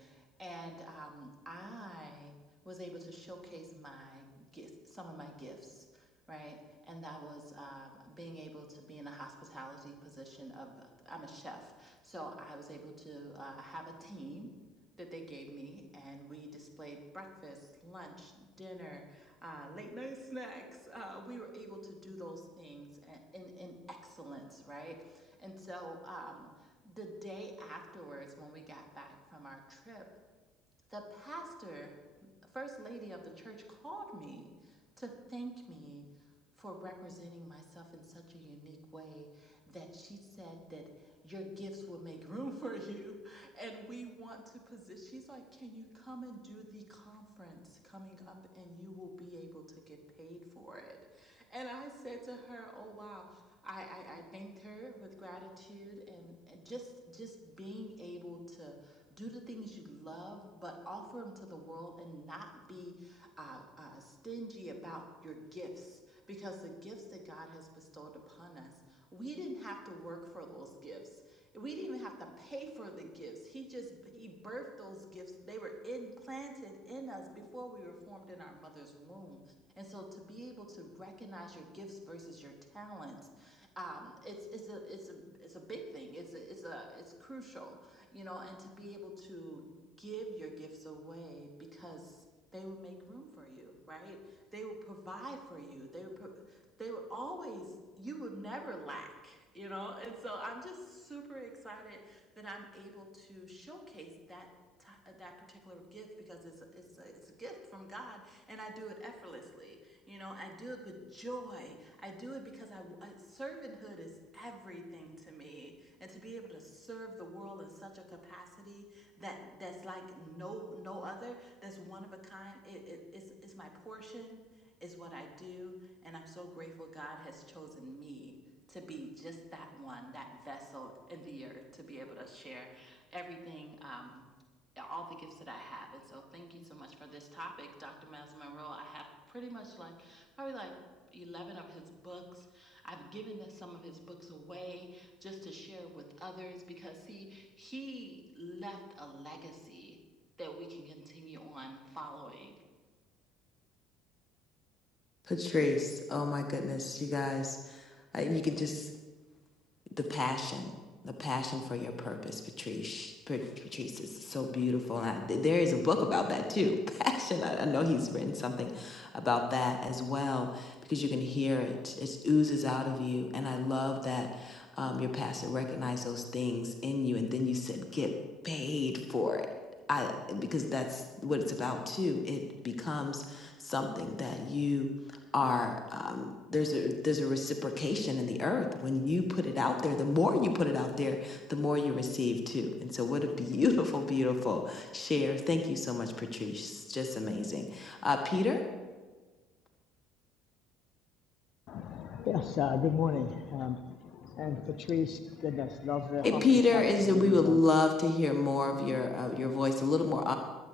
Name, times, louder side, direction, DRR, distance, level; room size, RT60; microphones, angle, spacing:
voice 1, 0.0-2.3 2.6-14.5 15.0-30.1 30.9-36.3 36.6-92.3 92.5-104.5 104.8-128.3 128.7-134.3 134.8-140.7 141.1-150.0 150.4-152.5, right 1 dB, 10° right, 1 dB, 3.8 m, -47 dB
voice 2, 155.3-158.9 160.0-160.7 161.0-178.1 178.4-179.5 179.9-198.6 206.2-210.3, left 3 dB, 25° left, 4 dB, 1.7 m, -31 dB
voice 3, 201.7-206.4 206.7-207.6, left 8 dB, 55° left, 11 dB, 0.7 m, -33 dB
22.5 x 8.3 x 5.0 m, 1.3 s
hypercardioid pair, 60°, 0 cm